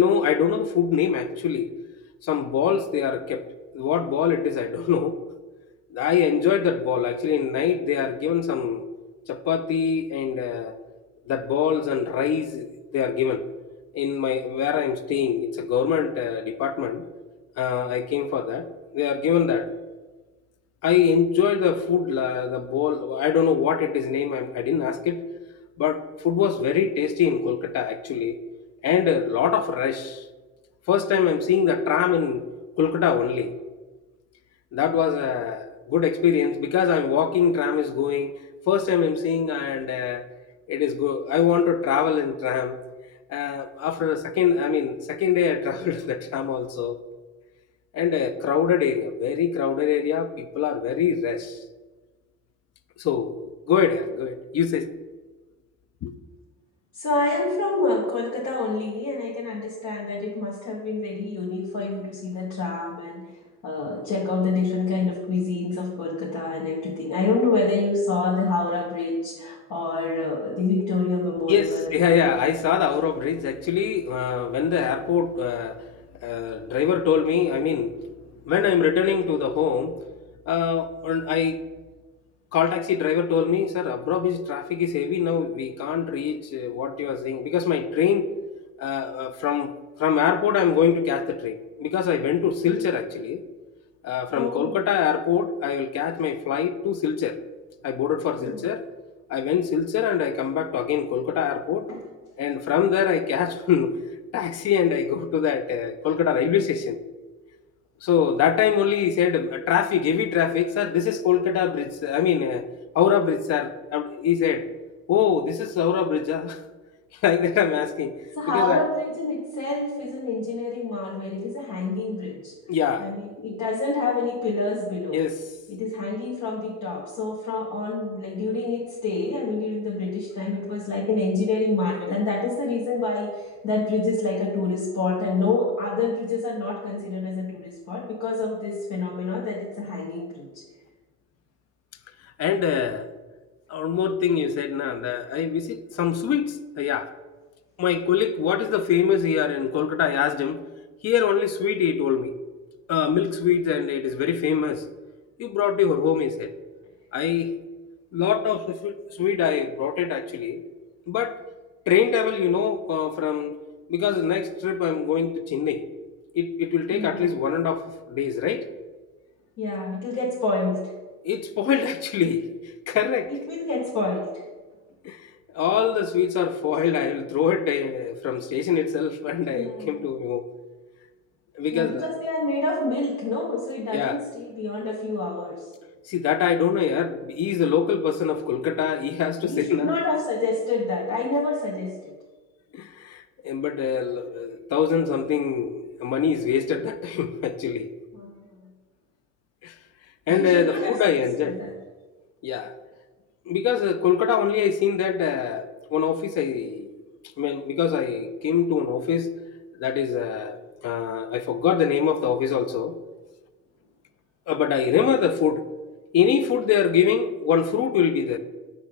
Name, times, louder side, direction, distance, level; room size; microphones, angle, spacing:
voice 1, 0.0-1.7 2.2-3.4 3.7-5.2 5.9-8.8 9.3-10.7 11.3-13.4 13.9-17.0 17.6-18.7 18.9-19.7 20.8-25.2 25.8-28.4 28.8-30.2 30.9-32.4 32.8-33.5 34.7-38.3 38.7-40.2 40.7-42.8 43.3-47.0 47.9-51.6 53.0-54.9 56.0-56.2 71.5-75.8 76.2-77.9 78.5-79.9 80.5-81.6 82.5-88.3 88.8-89.7 90.0-93.4 94.0-97.4 97.8-98.8 99.3-101.9 102.4-103.9 104.3-107.0 108.0-112.7 112.9-114.7 115.1-116.6 117.2-118.1 118.5-118.8 122.7-123.1 125.1-125.3 142.4-143.1 143.7-147.1 147.8-150.6 151.0-152.4 152.9-154.8 155.4-156.5 157.1-157.5 158.1-160.6 161.1-161.3 161.9-163.5 163.9-165.8 166.3-168.6 171.2-173.3 175.0-175.2 175.5-180.5 181.6-182.0 183.9-184.2 186.1-189.9 192.7-197.9 199.6-199.7 200.3-201.6 202.4-202.7 203.5-207.0 207.4-209.3 209.8-210.6 210.8-212.9 214.5-215.6 216.1-218.4, left 8 dB, 55° left, 0.5 m, -23 dB
voice 2, 56.9-63.3 63.6-72.5 92.6-92.8 94.3-94.8 98.4-98.7 101.9-102.0 118.4-122.5 123.0-125.2 125.7-140.6 166.9-167.3 169.6-170.9 173.3-174.4 179.5-180.0 181.7-185.7 189.4-192.1 198.1-198.6 200.3-201.7, left 3 dB, 75° left, 1.0 m, -27 dB
6.5 x 5.0 x 3.5 m
cardioid pair, 90°, 30 cm